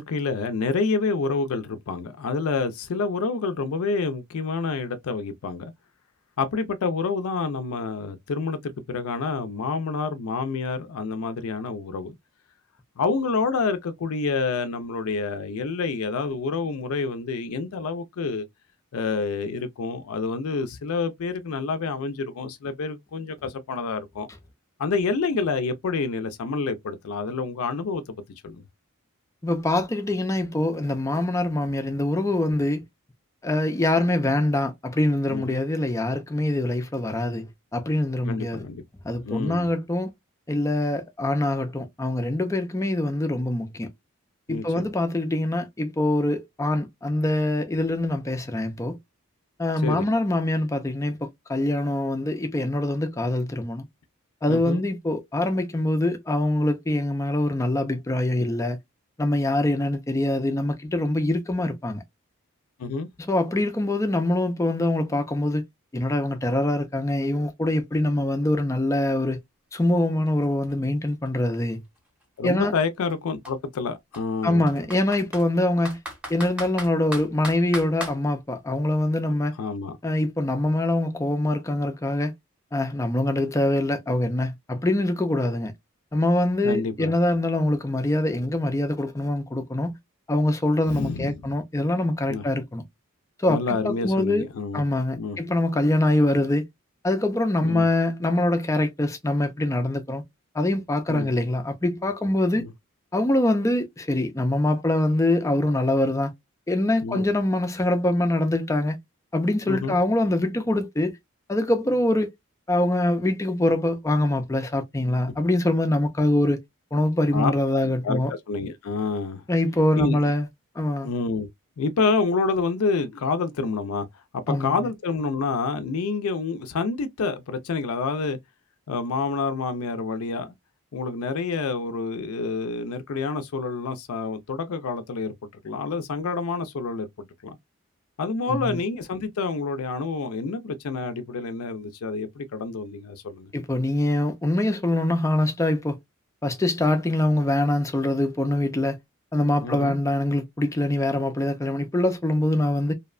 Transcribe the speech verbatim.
வாழ்க்கையில நிறையவே உறவுகள் இருப்பாங்க. அதுல சில உறவுகள் ரொம்பவே முக்கியமான இடத்த வகிப்பாங்க. அப்படிப்பட்ட உறவு தான் நம்ம திருமணத்திற்கு பிறகான மாமனார், மாமியார் அந்த மாதிரியான உறவு. அவங்களோட இருக்கக்கூடிய நம்மளுடைய எல்லை, அதாவது உறவு முறை வந்து எந்த அளவுக்கு அ இருக்கும்? அது வந்து சில பேருக்கு நல்லாவே அமைஞ்சிருக்கும். சில பேருக்கு கொஞ்சம் கசப்பானதா இருக்கும். அந்த எல்லைகள எப்படி நில சமநிலைப்படுத்தலாம்? அதுல உங்க அனுபவத்த பத்தி சொல்லுங்க. இப்ப பார்த்துக்கிட்டீங்கன்னா, இப்போ இந்த மாமனார், மாமியார் இந்த உறவு வந்து அ யாருமே வேண்டாம் அப்படின்னு இருந்துற ம். முடியாது. இல்ல யாருக்குமே இது லைஃப்ல வராது அப்படின்னு இருந்துற கண்டிப்பா, முடியாது. கண்டிப்பா. அது ம். பொண்ணாகட்டும், இல்ல ஆணாகட்டும், அவங்க ரெண்டு பேருக்குமே இது வந்து ரொம்ப முக்கியம். இப்ப வந்து நிச்சயமா. பார்த்துக்கிட்டீங்கன்னா, இப்போ ஒரு ஆண் அந்த இதுலருந்து நான் பேசுறேன் இப்போ. அ சரி. மாமனார், மாமியார்ன்னு பார்த்துக்கிட்டீங்கன்னா, இப்போ கல்யாணம் வந்து இப்ப என்னோடது வந்து காதல் திருமணம். அது ம்ஹ்ம். வந்து இப்போ ஆரம்பிக்கும்போது, அவங்களுக்கு எங்க மேல ஒரு நல்ல அபிப்பிராயம் இல்ல. நம்ம யாரு என்னன்னு தெரியாது. நம்மகிட்ட ரொம்ப இறுக்கமா இருப்பாங்க. ம்ஹ்ம். ஸோ அப்படி இருக்கும்போது, நம்மளும் இப்ப வந்து அவங்கள பார்க்கும்போது, என்னடா இவங்க டெரரா இருக்காங்க. இவங்க கூட எப்படி நம்ம வந்து ஒரு நல்ல ஒரு சுமூகமான உறவ வந்து மெயின்டெயின் பண்றது? ரொம்ப ஏன்னா தயக்கம் இருக்கும் தொடக்கத்துல. ஆ. ஆமாங்க. ஏன்னா இப்போ வந்து அவங்க என்ன இருந்தாலும் நம்மளோட ஒரு மனைவியோட அம்மா, அப்பா. அவங்கள வந்து நம்ம ஆமா. அ இப்போ நம்ம மேல அவங்க கோவமா இருக்காங்கறக்காக, அ நம்மளும் கண்டுக்க தேவையில்ல. அவங்க என்ன? அப்படின்னு இருக்கக்கூடாதுங்க. நம்ம வந்து கண்டிப்பா. என்னதான் இருந்தாலும் அவங்களுக்கு மரியாதை எங்க மரியாதை குடுக்கணுமோ அங்க குடுக்கணும். அவங்க சொல்றத நம்ம கேட்கணும். இதெல்லாம் நம்ம அ கரெக்ட்டா இருக்கணும். ஸோ நல்லா அப்படி அருமையா பார்க்கும்போது சொன்னீங்க. ம். ஆமாங்க. ம். இப்ப நம்ம கல்யாணம் ஆகி வருது. அதுக்கப்புறம் நம்ம ம். நம்மளோட கேரக்டர்ஸ் நம்ம எப்படி நடந்துக்கிறோம், அதையும் பார்க்குறாங்க ம். இல்லைங்களா? அப்படி பார்க்கும்போது ம். அவங்களும் வந்து சரி நம்ம மாப்பிள வந்து அவரும் நல்லவர் தான். என்ன ம். கொஞ்சம் நம்ம மனசங்கடப்பமா நடந்துக்கிட்டாங்க. அப்படின்னு சொல்லிட்டு ம்ஹ்ம். அவங்களும் அந்த விட்டு குடுத்து, அதுக்கப்புறம் ஒரு அவங்க வீட்டுக்கு போறப்ப, "வாங்க மாப்பிள சாப்பிட்டீங்களா?" அப்படின்னு சொல்லும்போது நமக்காக ஒரு உணவு ஆ பரிமாறுறதாகட்டும், கரெக்ட்டா சொன்னீங்க. ஆ. இப்போ நம்மள இ ஆ ம். இப்ப உங்களோடது வந்து காதல் திருமணமா? அப்ப ஆமாங்க. காதல் திருமணம்னா, நீங்க உங் சந்தித்த பிரச்சனைகள், அதாவது அ மாமனார், மாமியார் வழியா உங்களுக்கு நெறைய ஒரு அ நெருக்கடியான சூழல்லாம் ச தொடக்க காலத்துல ஏற்பட்டுருக்கலாம். அல்லது சங்கடமான சூழல் ஏற்பட்டுருக்கலாம். அதுபோல ஆமாங்க. நீங்க சந்தித்த உங்களுடைய அனுபவம் என்ன பிரச்சனை அடிப்படையில என்ன இருந்துச்சு? அத எப்படி கடந்து வந்தீங்க? அத சொல்லுங்க. இப்போ நீங்க உண்மைய சொல்லணும்னா, ஹானஸ்ட்டா இப்போ ஃபர்ஸ்ட்டு ஸ்டார்ட்டிங்ல அவங்க வேணான்னு சொல்றது, பொண்ணு வீட்ல அந்த மாப்பிள ம்ஹ்ம். வேண்டாம், எங்களுக்கு புடிக்கல, நீ வேற மாப்பிள்ளைய தான் கல்யாணம் பண்ணு இப்படிலாம் சொல்லும்போது நான் வந்து,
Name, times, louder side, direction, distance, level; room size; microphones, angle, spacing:
voice 1, 0.0-5.7 6.4-12.2 13.0-18.5 18.9-24.3 24.8-28.0 28.4-28.6 35.3-35.6 38.2-38.8 39.2-39.7 44.5-44.9 49.8-50.1 54.5-54.8 62.8-63.1 72.4-74.6 79.3-80.0 86.6-87.1 90.9-91.5 92.3-92.4 93.5-94.8 95.1-95.4 97.6-97.9 101.1-101.3 102.6-102.7 107.0-107.2 109.7-109.9 117.3-117.5 117.8-119.4 120.0-120.3 121.0-121.5 121.8-124.1 124.3-128.4 128.9-130.5 130.9-135.3 135.6-137.6 138.2-143.5 149.6-150.0, left 4 dB, 80° left, 0.4 m, -28 dB
voice 2, 29.4-32.8 33.4-38.6 39.0-40.1 40.5-43.9 44.5-49.0 49.6-53.9 54.4-58.8 59.2-62.0 63.3-65.6 65.9-69.4 69.7-71.8 72.4-72.7 74.4-76.0 76.3-79.5 80.0-82.3 82.7-85.7 86.1-90.0 90.3-92.8 93.4-94.5 94.7-96.6 97.0-100.2 100.5-102.6 103.1-106.3 106.7-109.0 109.3-111.2 111.5-112.3 112.7-116.6 116.9-118.3 119.5-120.5 120.8-121.1 124.5-124.9 138.5-138.8 143.5-146.0 146.4-149.0 149.3-152.9, left 1 dB, 15° left, 0.4 m, -24 dB
Computer keyboard, 69.9-70.0 70.3-72.2 73.0-73.1 73.4-73.5 74.1-75.5 75.8-78.2, equal, 5° right, 0.8 m, -36 dB
2.7 x 2.1 x 2.3 m
head